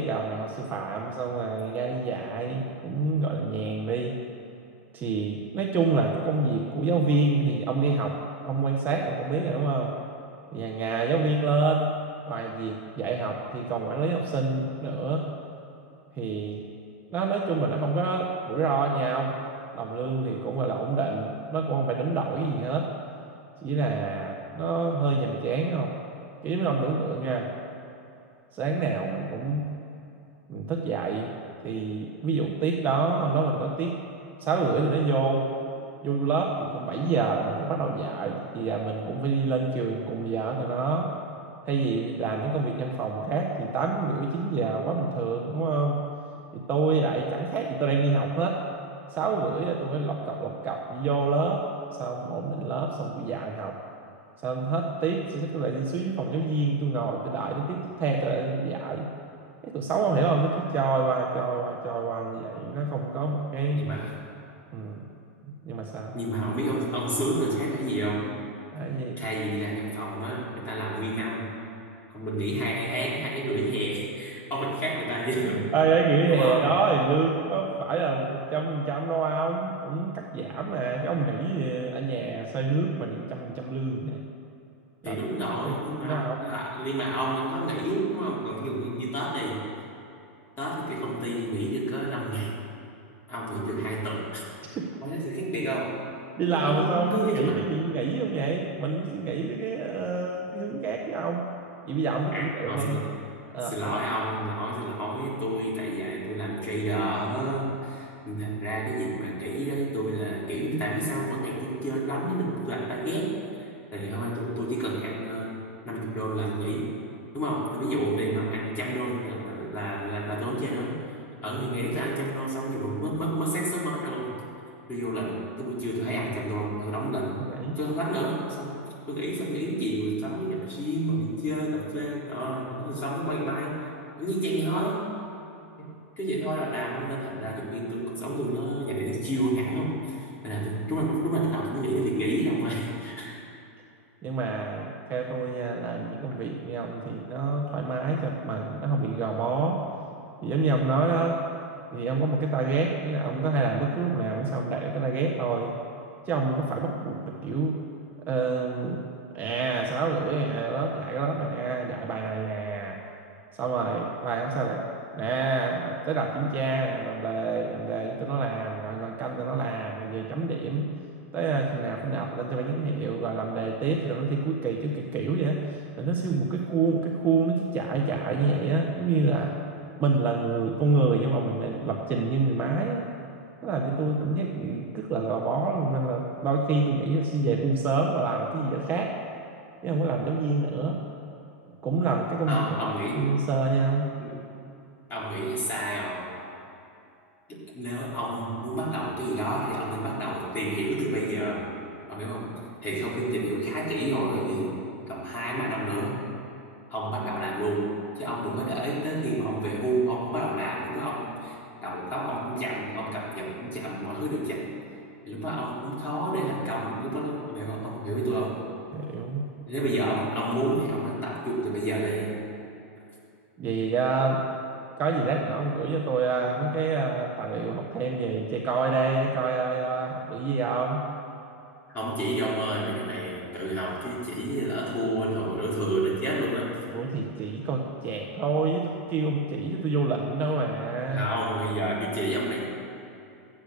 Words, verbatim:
vào đại học sư phạm xong rồi ra đi dạy cũng gọi là nhàn đi. Thì nói chung là cái công việc của giáo viên thì ông đi học, ông quan sát là ông biết rồi đúng không? Thì hàng ngày giáo viên lên, ngoài việc dạy học thì còn quản lý học sinh nữa. Thì nó nói chung là nó không có rủi ro nhau, đồng lương thì cũng gọi là ổn định, nó cũng không phải đánh đổi gì hết, chỉ là nó hơi nhàm chán không. Kiểu như ông tưởng tượng nha, sáng nào mình cũng mình thức dậy thì ví dụ tiết đó hôm đó mình có tiết sáu rưỡi thì nó vô vô lớp thì còn bảy giờ mình bắt đầu dạy, thì giờ mình cũng phải đi lên trường cùng giờ tụi nó. Thay vì làm những công việc văn phòng khác thì tám rưỡi chín giờ quá bình thường đúng không? Thì tôi lại chẳng khác gì tôi đang đi học hết. Sáu rưỡi tôi phải lọc cọc lọc cọc đi vô lớp, xong ổn định lớp, xong tôi dạy học, xong hết tiết xong tôi lại đi xuống phòng giáo viên, tôi ngồi tôi đợi đến tiết tiếp theo tôi lại dạy. Cái cuộc sống không hiểu không, nó cứ trôi qua trôi qua trôi qua như vậy, nó không có một cái Nhưng mà ừ. Nhưng mà sao? nhưng mà không biết ông ông sướng rồi khác cái gì không? Cái gì? Thay vì làm văn phòng á, người ta làm nguyên năm, còn mình nghỉ hai tháng, hai cái rưỡi hè, ông mình khác người ta chứ. Ê, cái nghỉ hè đó thì lương có phải là một trăm phần trăm đâu không? Cũng cắt giảm mà, cái ông nghĩ ở nhà xây nước mà một trăm phần trăm lương nè. Thì đúng rồi, đúng rồi. À, nhưng mà ông cũng có nghỉ đúng không? Còn ví dụ như, như Tết đi, Tết thì cái công ty nghỉ được có năm ngày, ông thì được hai tuần. Có thấy sự khác biệt không? Đi làm mà sao không nghỉ cái chuyện nghỉ không vậy? Mình nghĩ cái, uh, cái hướng khác với ông. Vì bây giờ ông tưởng tượng Xin, à. xin lỗi ông, nói xin lỗi với tôi, tại vì tôi làm trader á, nên thành ra cái việc mà nghỉ đó tôi là kiểu tại vì sao mỗi ngày tôi chơi đánh với mình tôi làm ta ghét. Tại vì thôi tôi, tôi chỉ cần ăn năm mươi đô là nghỉ, đúng không? Ví dụ đi mà ăn một trăm đô là là là tốn chơi đó. Ở người nghĩ là ăn trăm đô xong thì mất mất mất sáng sớm mất đâu. Tôi vô là tôi buổi chiều tôi thấy ăn trăm đô tôi đóng lần cho nó đánh nữa. Xong tôi nghĩ xong nghĩ chiều xong với nhập xuyên mà đi chơi cà phê đó xong nó quay bay như chen thôi. Cái gì thôi là làm nên thành ra tự nhiên tôi cuộc sống tôi nó ngày này chiều hẳn không. Nên là đúng là đúng là nào tôi nghĩ thì nghĩ không mà. Nhưng mà theo tôi nha, là những công việc như ông thì nó thoải mái cho mình, nó không bị gò bó. Thì giống như ông nói đó, thì ông có một cái target, nghĩa là ông có thể làm bất cứ lúc nào sao ông đạt cái target thôi, chứ ông không có phải bắt buộc là kiểu uh, à sáu rưỡi à lớp lại lớp à dạy bài này nè, xong rồi bài hôm sau là nè tới đọc kiểm tra làm đề làm đề cho nó làm, rồi làm canh cho nó làm, rồi về chấm điểm, tới khi nào phải nộp lên cho ban giám hiệu, rồi làm đề tiếp rồi nó thi cuối kỳ kiểu kiểu, kiểu vậy á. Rồi nó siêu một cái khuôn một cái khuôn nó chỉ chạy chạy như vậy á, giống như là mình là người con người nhưng mà mình lại lập trình như người máy. Đó là tôi cảm giác rất là gò bó luôn, nên là đôi khi tôi nghĩ là xin về hưu sớm và làm cái gì đó khác chứ không có làm giáo viên nữa, cũng làm cái công việc ông nghĩ sơ nha. Ông nghĩ sai không? Nếu ông muốn bắt đầu cái gì đó thì ông nên bắt đầu tìm hiểu từ bây giờ, ông hiểu không? Thì không biết tìm hiểu khá kỹ rồi thì cầm hai ba năm nữa ông bắt đầu làm luôn, chứ ông đừng có để đến khi mà ông về hưu ông bắt đầu làm, lúc đó ông đầu tóc ông cũng chậm, ông cập nhật cũng chậm, mọi thứ đều chậm, lúc đó ông cũng khó để thành công. Lúc đó hiểu không? Ông hiểu với tôi không? Hiểu. Nếu bây giờ ông, ông muốn thì ông phải tập trung từ bây giờ đi. Vì uh, có gì lát nữa ông gửi cho tôi uh, mấy cái uh, tài liệu học thêm gì chơi coi đây, coi uh, học được gì không? Không chỉ cho ông ơi, cái này tự học chứ chỉ là thua rồi đổ thừa là chết luôn đó. Ủa thì chỉ con chẹt thôi, kêu ông chỉ tôi vô lệnh đâu mà. Không, bây giờ tôi chỉ ông này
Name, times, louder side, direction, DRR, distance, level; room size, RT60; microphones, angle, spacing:
voice 1, 0.0-4.2 4.9-8.2 8.4-9.9 10.5-11.9 12.3-15.3 16.2-16.6 17.1-19.4 19.7-22.9 23.6-25.9 26.4-27.5 28.5-29.7 30.5-31.3 31.6-34.0 34.4-35.5 36.0-41.1 41.6-46.0 46.5-48.6 49.1-51.7 52.0-53.8 54.4-59.1 59.6-63.9 64.7-65.0 65.4-66.1 68.7-69.2 75.7-84.2 85.0-85.2 85.6-86.6 94.7-94.9 96.4-101.5 101.8-103.0 103.5-103.9 119.1-119.2 127.4-127.8 144.2-149.8 150.4-151.5 151.9-155.7 156.3-157.8 158.3-159.0 159.3-163.0 163.6-164.8 165.2-170.9 171.3-179.6 180.0-183.1 183.6-189.1 189.8-191.0 191.8-192.6 193.1-194.1 218.9-219.5 223.6-224.5 225.0-231.0 236.9-241.3, right 4 dB, 25° right, 0 dB, 1.3 m, -27 dB
voice 2, 63.7-64.2 66.1-68.3 69.2-71.5 72.1-75.7 76.3-76.7 85.0-89.7 90.6-92.5 93.3-94.4 95.0-96.0 96.5-97.7 102.3-103.1 103.6-115.5 115.8-116.9 117.3-121.0 121.4-124.4 124.9-127.4 127.7-128.8 129.1-133.9 134.2-135.1 135.8-135.9 136.2-143.4 192.5-193.3 194.2-194.4 195.1-196.4 197.5-201.7 202.1-206.2 206.9-214.8 215.3-218.6 219.7-222.4 231.9-236.8 241.1-242.7, right 1 dB, 25° left, -5 dB, 4.1 m, -30 dB
15.0 x 8.8 x 6.6 m, 2.7 s
supercardioid pair, 140°, 8 cm